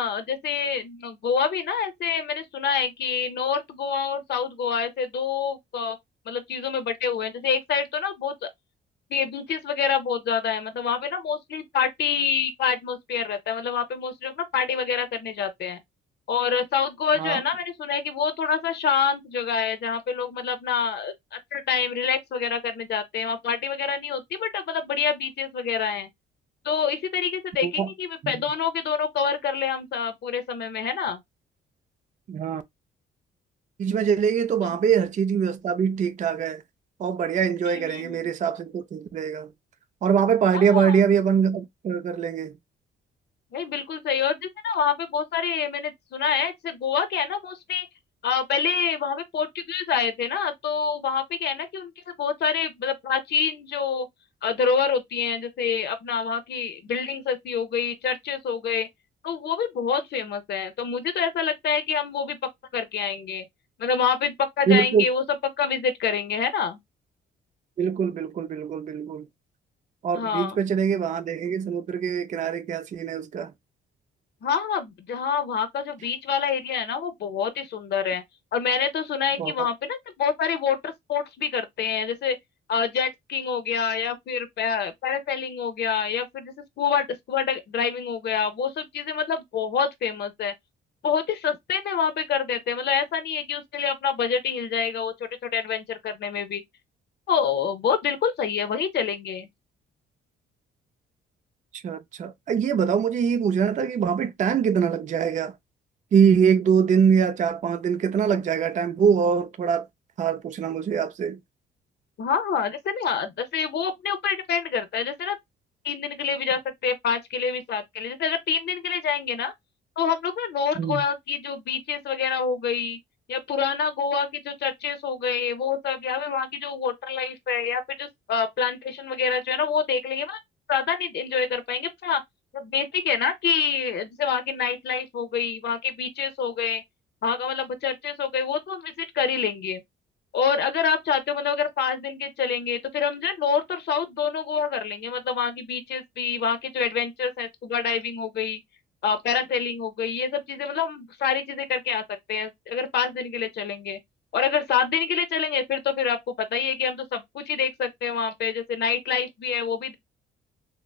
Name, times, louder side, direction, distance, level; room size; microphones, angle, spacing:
voice 1, 0.0-6.0 6.3-8.5 9.1-15.8 16.3-26.1 26.6-31.2 34.6-34.7 37.7-38.3 40.5-41.0 43.5-47.9 48.2-54.1 54.4-58.9 59.2-62.4 62.7-63.5 63.8-66.8 70.1-70.6 74.4-78.2 78.5-82.4 82.7-90.5 91.0-96.6 97.3-99.5 112.2-115.4 115.8-119.5 120.0-123.0 123.3-130.4 130.7-132.2 132.5-136.8 137.2-139.8 140.3-148.6 149.0-152.0 152.3-154.0 154.3-159.9, left 6 dB, 55° left, 0.6 m, -26 dB
voice 2, 32.3-32.6 33.8-36.6 37.0-39.5 40.0-42.5 64.7-65.1 67.8-69.2 70.0-73.5 79.4-79.5 101.8-105.5 106.1-109.9 110.2-111.4 120.8-121.0, right 7 dB, 40° right, 0.4 m, -23 dB
3.3 x 2.0 x 2.3 m
cardioid pair, 90°, 20 cm